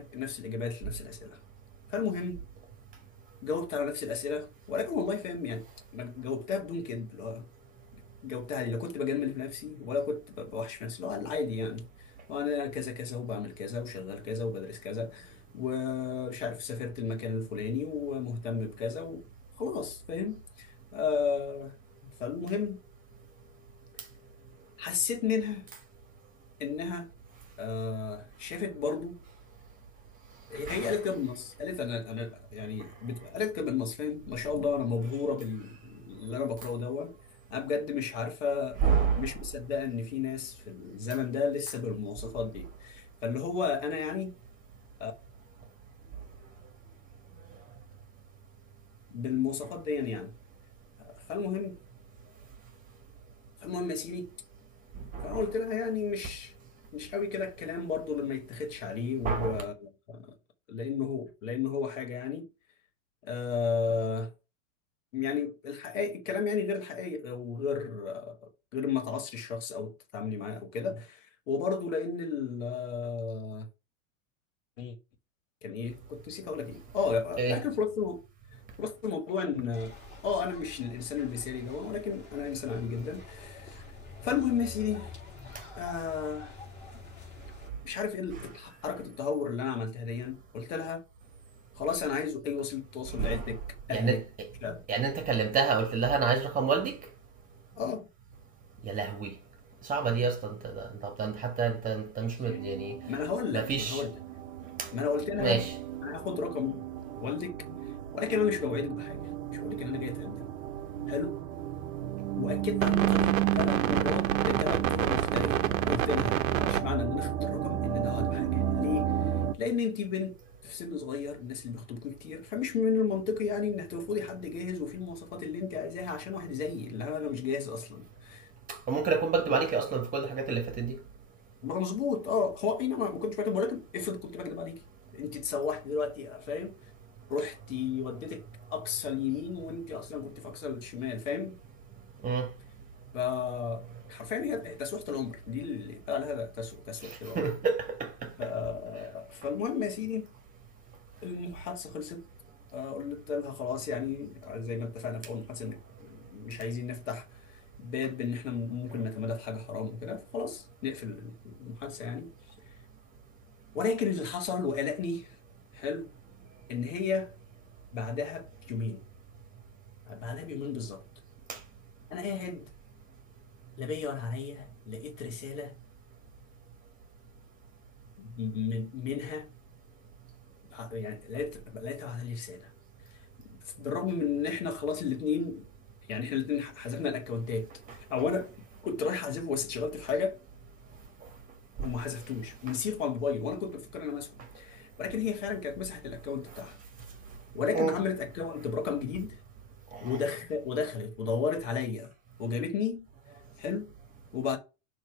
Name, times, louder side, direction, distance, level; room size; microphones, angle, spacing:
voice 1, 0.0-1.4 1.9-2.4 3.4-5.6 5.9-7.4 8.2-11.9 12.3-19.2 19.6-20.7 20.9-21.7 22.2-22.8 24.8-25.7 26.6-27.1 27.6-29.2 30.5-37.2 37.5-44.3 45.0-45.1 49.1-50.3 51.0-51.8 53.6-54.3 55.2-56.5 56.9-60.3 60.7-62.4 63.2-64.3 65.1-68.4 68.7-71.2 71.5-73.7 74.8-75.0 75.6-78.2 78.8-80.0 80.2-83.8 84.2-85.1 85.8-86.6 87.8-91.0 91.8-93.6 93.9-94.2 94.6-94.8 97.8-98.1 102.4-102.6 103.1-104.1 104.9-105.7 106.0-106.9 107.2-107.6 108.1-110.5 111.1-111.3 112.4-119.1 119.6-120.3 120.6-128.5 129.5-129.6 130.8-130.9 131.6-134.8 135.1-136.8 137.3-138.4 138.7-141.6 143.1-143.8 144.1-147.4 148.4-150.3 151.2-152.2 152.7-157.3 157.8-162.3 163.7-165.3 165.7-166.1 166.7-167.3 167.9-169.0 170.1-171.0 172.1-172.7 173.8-175.7 178.2-179.5 180.7-182.7 183.5-185.7 186.1-188.5 188.8-190.4 191.8-196.8 197.5-199.4 200.0-202.1 202.4-203.1 203.6-203.9 204.3-204.6, left 6 dB, 70° left, 1.7 m, -33 dB
voice 2, 38.8-39.3 55.1-55.4 59.2-59.6 77.4-77.6 93.1-93.5 93.9-94.5 94.9-97.0 98.8-99.3 99.9-102.9 103.5-104.1 104.8-104.9 105.4-105.7 128.7-131.0 142.2-142.5 147.0-148.5 158.9-159.0 171.5-171.6 191.8-191.9 197.7-198.0 199.9-200.2, right 5 dB, 20° right, 1.4 m, -29 dB
sound 1, 79.7-87.7, left 5 dB, 20° left, 3.4 m, -47 dB
sound 2, 102.5-119.5, right 11 dB, 75° right, 0.8 m, -31 dB
6.6 x 3.0 x 4.9 m
supercardioid pair, 140°, 39 cm